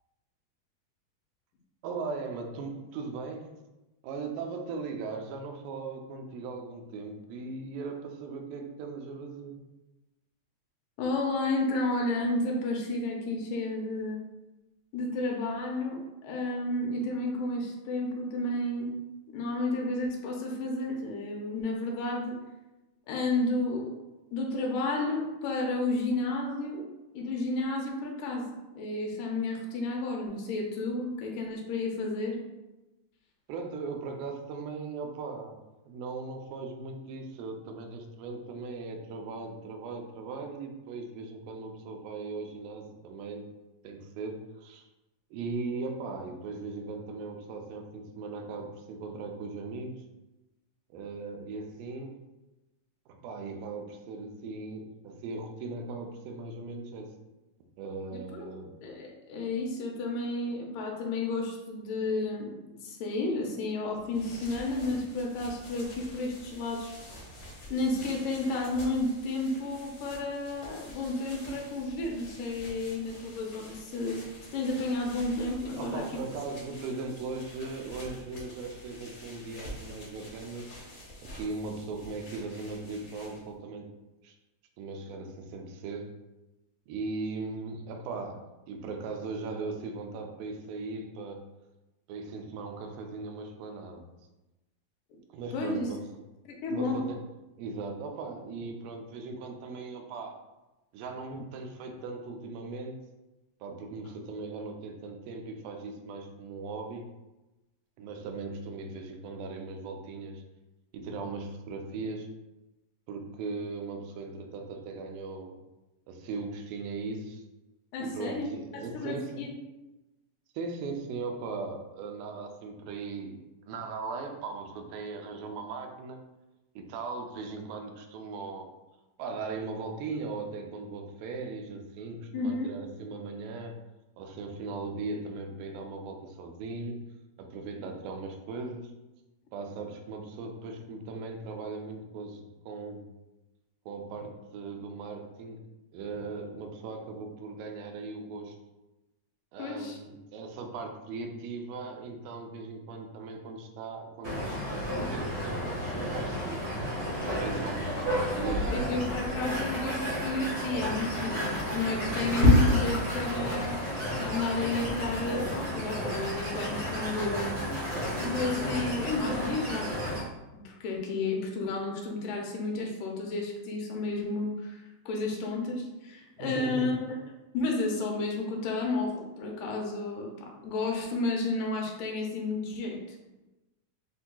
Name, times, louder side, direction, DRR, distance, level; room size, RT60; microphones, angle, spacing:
voice 1, 1.8-3.5 4.0-9.6 33.5-35.6 35.9-43.5 43.8-44.9 45.3-50.0 50.9-52.2 53.1-57.1 57.8-58.7 75.8-80.7 81.2-83.9 84.2-84.4 84.8-86.1 86.9-91.4 92.1-94.1 95.3-96.0 96.7-97.2 97.6-100.4 100.9-103.0 103.6-107.1 108.0-110.4 110.9-112.3 113.1-115.6 116.1-117.4 118.0-119.4 120.6-126.2 126.8-128.7 129.2-133.8 134.2-137.1 137.4-138.9 139.5-143.1 143.9-145.6 145.9-148.6 149.5-156.6 157.4-159.0 176.4-176.9, right 4 dB, 85° right, 4 dB, 2.4 m, -38 dB
voice 2, 11.0-14.2 14.9-19.0 19.3-22.4 23.1-23.9 24.3-26.9 27.1-28.5 28.8-32.4 58.1-58.5 58.8-66.9 67.7-74.2 74.5-76.1 95.5-95.9 96.5-97.1 117.9-119.5 132.3-132.8 149.6-150.0 158.7-167.6 168.2-170.1 170.5-176.9 177.5-183.0, left 2 dB, 80° left, 1 dB, 2.2 m, -32 dB
sound 1, 64.0-83.6, equal, 55° left, 1.3 m, -48 dB
sound 2, 154.2-170.2, equal, 45° right, 1.2 m, -30 dB
8.0 x 2.8 x 2.2 m, 1.0 s
omnidirectional pair, 4.0 m